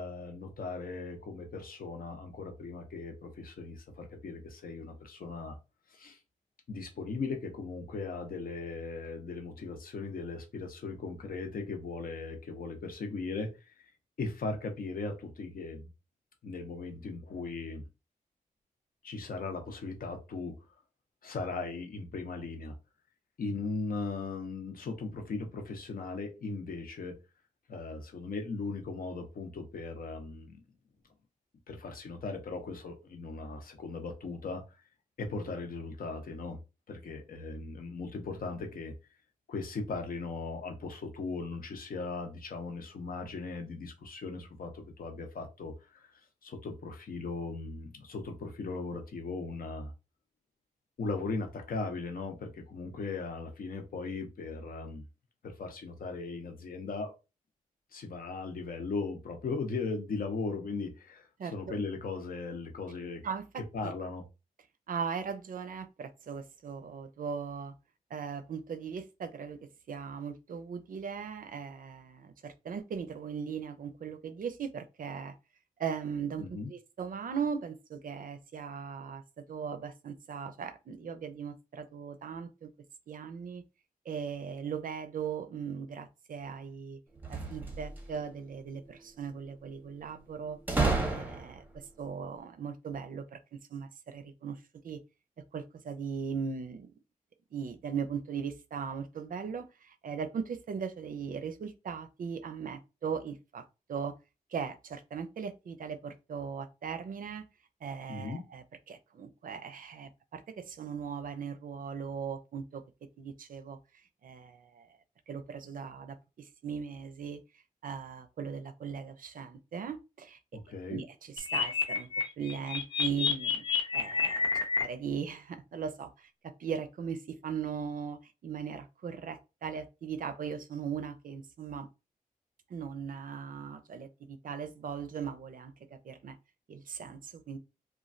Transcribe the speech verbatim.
notare come persona ancora prima che professionista, far capire che sei una persona disponibile, che comunque ha delle delle motivazioni, delle aspirazioni concrete che vuole che vuole perseguire e far capire a tutti che nel momento in cui ci sarà la possibilità, tu sarai in prima linea. In un sotto un profilo professionale invece, ehm, secondo me l'unico modo appunto per mhmm, per farsi notare, però questo in una seconda battuta, è portare i risultati, no, perché, ehm, è molto importante che questi parlino al posto tuo, non ci sia diciamo nessun margine di discussione sul fatto che tu abbia fatto sotto il profilo mhmm, sotto il profilo lavorativo una un lavoro inattaccabile, no, perché comunque alla fine poi per mhmm, per farsi notare in azienda si va a livello proprio di di lavoro, quindi sono Certo. quelle le cose le cose No, che infatti parlano. ah, hai ragione, apprezzo questo tuo, ehm, punto di vista, credo che sia molto utile, ehm, certamente mi trovo in linea con quello che dici perché, ehm, da un punto Mh-mh. di vista umano penso che sia stato abbastanza cioè, io abbia dimostrato tanto in questi anni e lo vedo, mhmm, grazie ai, ehm, feedback delle delle persone con le quali collaboro. Ehm, questo è molto bello perché insomma essere riconosciuti è qualcosa di mhmm, di dal mio punto di vista molto bello. E dal punto di vista invece dei risultati, ammetto il fatto che certamente le attività le porto a termine, Mh-mh. ehm, perché comunque, eh, a parte che sono nuova nel ruolo appunto che che ti dicevo, ehm, perché l'ho preso da da pochissimi mesi, uhm, quello della collega uscente, e e Okay. quindi, eh, ci sta essere un po' più lenti, mhmm, ehm, cercare di non lo so, capire come si fanno in maniera corretta le attività. Poi io sono una che insomma non cioè le attività le svolge, ma vuole anche capirne il senso, quin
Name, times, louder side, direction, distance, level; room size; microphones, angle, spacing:
voice 1, 0.0-5.6 5.9-6.2 6.7-13.9 14.2-15.9 16.4-17.9 19.0-20.6 21.2-22.8 23.4-27.1 27.7-30.6 31.7-34.6 35.2-36.6 36.9-38.9 39.5-46.1 46.4-49.9 51.0-55.1 55.4-57.1 57.9-63.2 63.7-64.2 76.4-76.7 108.1-108.5 120.5-121.0, left 3 dB, 75° left, 0.7 m, -38 dB
voice 2, 63.2-63.9 64.9-67.7 68.1-69.6 69.9-75.4 75.8-79.2 79.5-82.7 83.1-83.6 84.1-87.0 87.3-90.6 91.0-91.6 92.0-95.0 95.5-96.9 97.5-104.2 104.5-107.5 107.8-112.8 113.2-113.8 114.2-115.0 115.3-117.4 117.8-120.4 120.9-122.1 122.4-126.3 126.6-131.9 132.7-136.4 136.7-137.6, right 6 dB, 70° right, 0.4 m, -39 dB
sound 1, 87.2-88.2 90.7-91.7, right 3 dB, 10° right, 0.6 m, -31 dB
sound 2, 121.4-124.8, left 5 dB, 35° left, 0.7 m, -29 dB
3.1 x 2.2 x 2.5 m
wide cardioid pair, 165°, 15 cm